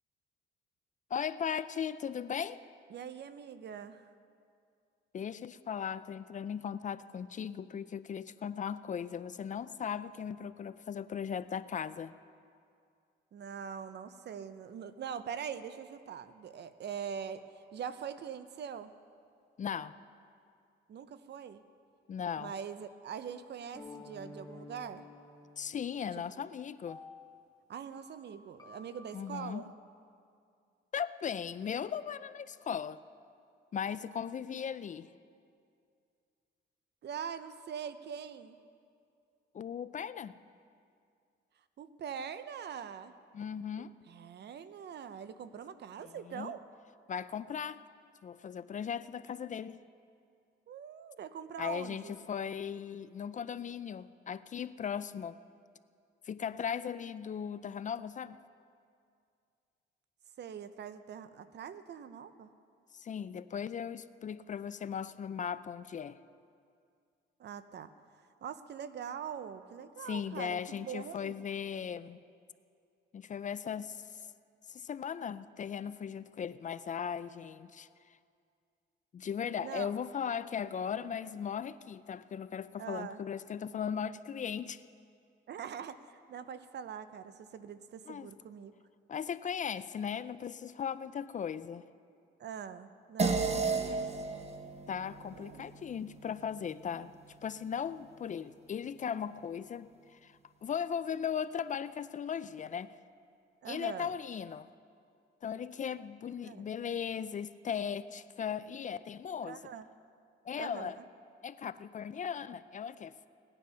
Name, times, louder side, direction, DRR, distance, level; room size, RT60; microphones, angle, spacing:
voice 1, 1.1-2.6 5.1-12.1 19.6-20.0 22.1-22.5 25.6-27.0 29.1-29.6 30.9-33.0 33.7-35.1 39.5-40.4 43.3-43.9 46.0-46.5 47.1-47.8 48.2-49.8 51.6-55.4 56.2-58.4 62.9-66.2 70.1-72.2 73.1-74.2 74.7-77.9 79.1-84.8 88.1-88.3 89.1-91.8 94.9-97.1 97.4-102.9 103.7-104.7 105.4-109.6 110.4-111.0 111.4-113.3, left 7 dB, 40° left, 15 dB, 0.4 m, -38 dB
voice 2, 2.9-4.1 13.3-18.9 20.9-21.6 22.4-25.1 27.7-29.7 37.0-38.6 41.8-43.1 43.8-46.6 50.7-52.1 60.4-62.5 67.4-67.9 68.4-71.4 79.6-79.9 82.8-83.2 85.5-88.7 92.4-94.1 95.3-95.6 103.6-104.1 106.4-106.7 109.4-109.9 110.5-111.0, right 7 dB, 60° right, 12 dB, 0.7 m, -43 dB
sound 1, 23.7-26.0 26.9-29.1, left 3 dB, 20° left, 1.8 m, -52 dB
sound 2, 93.2-97.9, right 4 dB, 30° right, 1.0 m, -35 dB
18.0 x 10.0 x 5.7 m, 2.3 s
cardioid pair, 90°, 20 cm